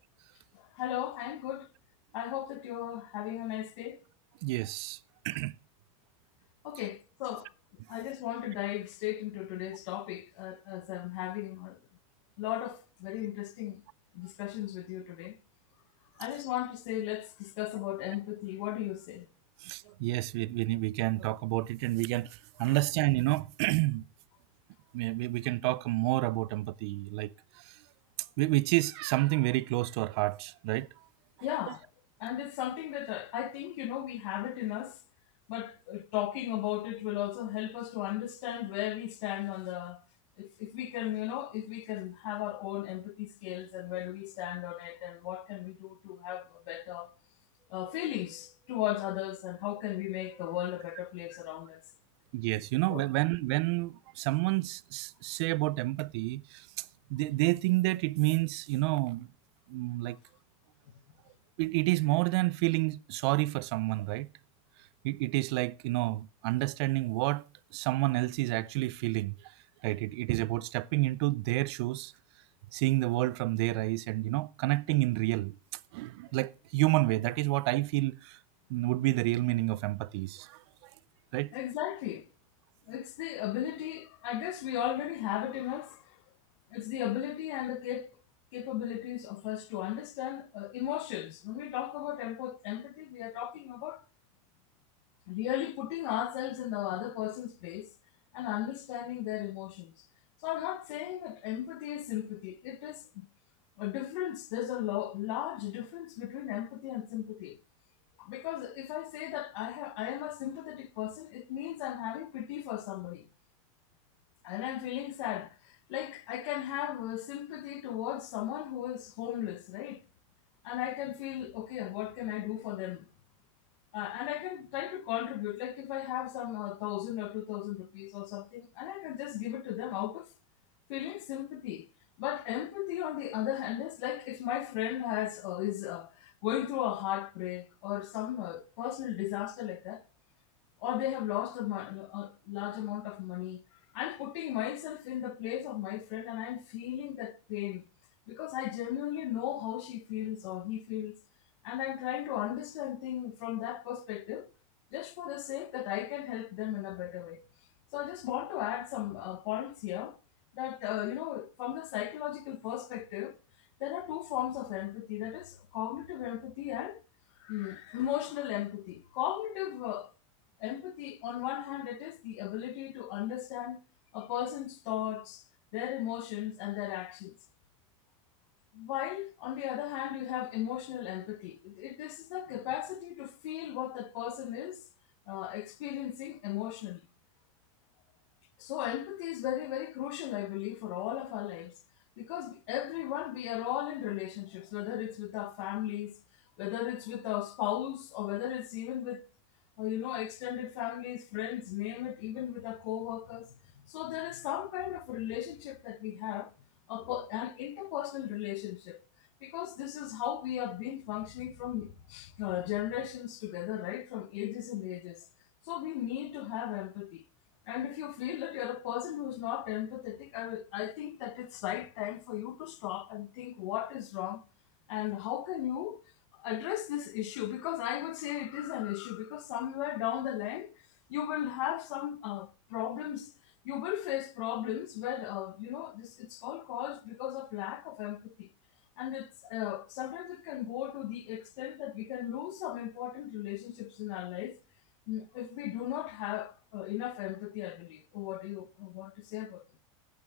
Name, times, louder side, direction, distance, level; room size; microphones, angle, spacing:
voice 1, 0.5-1.7 2.1-4.0 6.6-7.5 7.9-11.8 12.4-13.8 14.1-15.4 16.2-19.3 22.6-22.8 31.4-31.9 32.2-35.0 35.5-40.0 40.4-47.1 47.7-51.8 52.9-53.1 81.5-82.3 82.9-86.2 86.7-88.2 88.5-94.0 95.3-97.9 98.3-100.1 100.4-103.3 103.8-107.6 108.2-113.3 114.4-120.0 120.6-123.1 123.9-130.3 130.9-131.9 132.2-140.0 140.8-143.6 143.9-147.9 148.3-151.1 151.6-154.5 154.9-157.4 157.9-160.2 160.5-163.4 163.8-167.0 167.4-170.1 170.6-173.8 174.1-175.4 175.7-177.4 178.7-184.8 185.3-187.0 188.6-191.7 192.2-196.2 196.6-199.2 199.8-206.5 206.9-209.0 209.4-215.2 215.7-217.2 217.7-224.4 224.9-226.0 226.3-230.7 231.1-233.3 233.6-238.5 239.0-244.6 245.1-249.8, left 13 dB, 60° left, 0.9 m, -36 dB
voice 2, 4.4-5.0 5.2-5.5 19.6-24.0 24.9-27.3 28.4-30.9 52.3-56.8 57.1-59.3 59.7-60.2 61.6-64.3 65.0-67.4 67.7-69.5 69.8-72.1 72.7-75.5 75.9-78.4 78.7-80.6 81.3-81.5, right 19 dB, 50° right, 0.4 m, -29 dB
sound 1, 47.6-51.3, equal, 5° right, 4.7 m, -60 dB
12.5 x 9.3 x 3.4 m
supercardioid pair, 165°, 18 cm